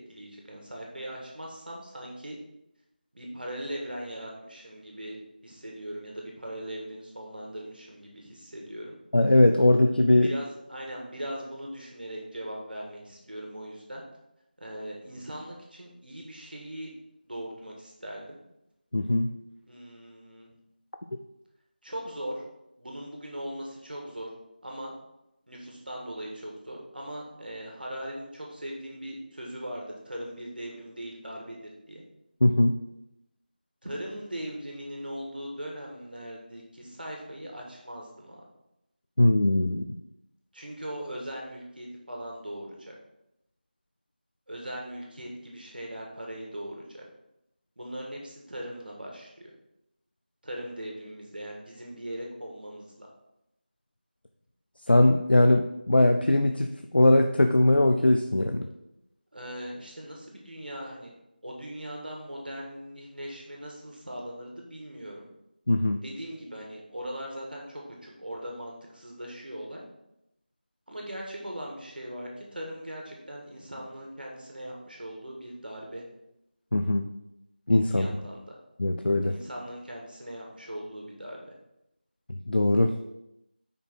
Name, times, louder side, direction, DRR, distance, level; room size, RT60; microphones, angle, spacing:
voice 1, 0.0-2.4 3.1-5.2 5.4-9.0 10.2-14.0 14.6-16.9 17.2-18.4 19.7-20.5 21.8-22.4 22.8-24.3 24.6-24.9 25.5-32.0 33.8-38.4 40.5-43.0 44.5-47.0 47.8-49.5 50.4-53.1 59.3-61.1 61.4-65.3 66.0-69.8 70.9-76.0 77.9-78.6 79.3-81.5, equal, 65° right, -1 dB, 1.6 m, -39 dB
voice 2, 9.1-10.3 18.9-19.3 32.4-32.7 39.2-39.8 54.9-58.7 65.7-66.0 76.7-77.1 77.7-78.1 78.8-79.3 82.3-83.0, left 1 dB, 75° left, 5 dB, 0.5 m, -21 dB
5.0 x 4.8 x 4.5 m, 0.85 s
figure-of-eight pair, 180°, 5 cm